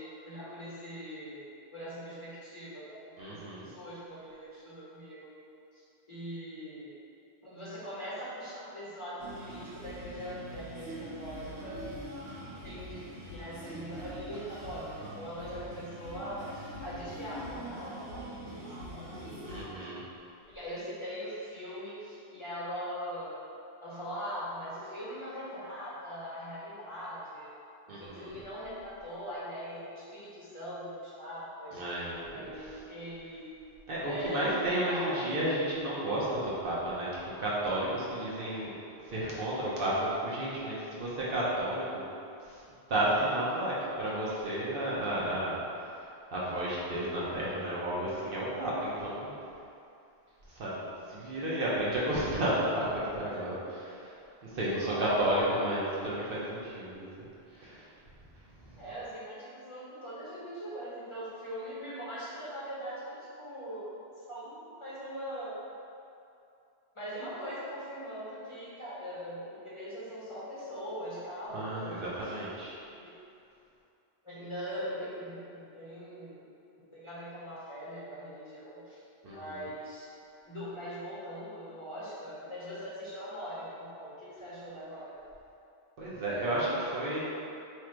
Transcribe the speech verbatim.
olhar por esse por essa perspectiva, né, conhecer Uhum. pessoas que talvez estudam comigo. E quando você começa a puxar para esse lado crítico da igreja da igreja católica, tem tem essa ali católica, ou ela já começou a a desviar. Uhum. E aí eu citei o filme e ela ela falou: "Ah, mas o filme não retrata a realidade, porque o filme Uhum. não retratou a ideia do Espírito Santo, dos papas, Ai, meu Deus. ele, É, o que mais eh, tem hoje em dia é gente que não gosta do Papa, né? Tipo, católicos que dizem ser contra o Papa. Eu fico, gente, mas se você é católico, s- tá assinado lá que pra você a, a, a, a voz de Deus na Terra, né? Ou algo assim, é o Papa. Então, sabe, se vira aí, aprende a gostar do Papa que tá agora. Não sei, não sou católico, mas pra mim faz sentido, assim. É, eu simpatizo com todas as religiões, então o filme me mostra, na verdade, que, tipo, só um- mais uma, mais uma coisa confirmando que, cara, igrejas são só pessoas, Ah, calma, exatamente. ainda não tem, não tem, não tem a ver com a fé, né, com a religião, Uhum. mas, do, mas voltando do Oscar, até se você assistiu Anora, então, o que que você achou da Anora? Pois é, eu acho que foi.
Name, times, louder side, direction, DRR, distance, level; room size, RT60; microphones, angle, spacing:
voice 1, 0.0-1.4 1.7-5.3 5.7-6.9 7.4-11.8 12.6-19.9 20.5-23.4 23.8-27.5 27.9-31.8 32.3-33.5 34.1-35.3 53.3-53.5 54.8-55.6 58.8-63.9 64.3-65.5 66.9-72.4 73.0-73.1 74.2-76.4 76.7-80.1 80.4-85.2, equal, 30° left, -10 dB, 1.0 m, -41 dB
voice 2, 3.2-3.7 19.5-20.0 27.9-28.3 31.7-32.5 33.9-37.1 37.4-38.8 39.0-42.0 42.5-42.6 42.9-45.6 46.3-49.4 50.5-50.8 51.1-52.9 53.1-54.2 54.4-57.1 57.6-57.9 71.5-72.7 79.2-79.6 86.0-87.2, right 1 dB, 60° right, -7 dB, 0.8 m, -32 dB
sound 1, 9.2-19.6, right 1 dB, 85° right, 1.0 m, -44 dB
3.0 x 2.4 x 4.3 m, 2.6 s
omnidirectional pair, 1.1 m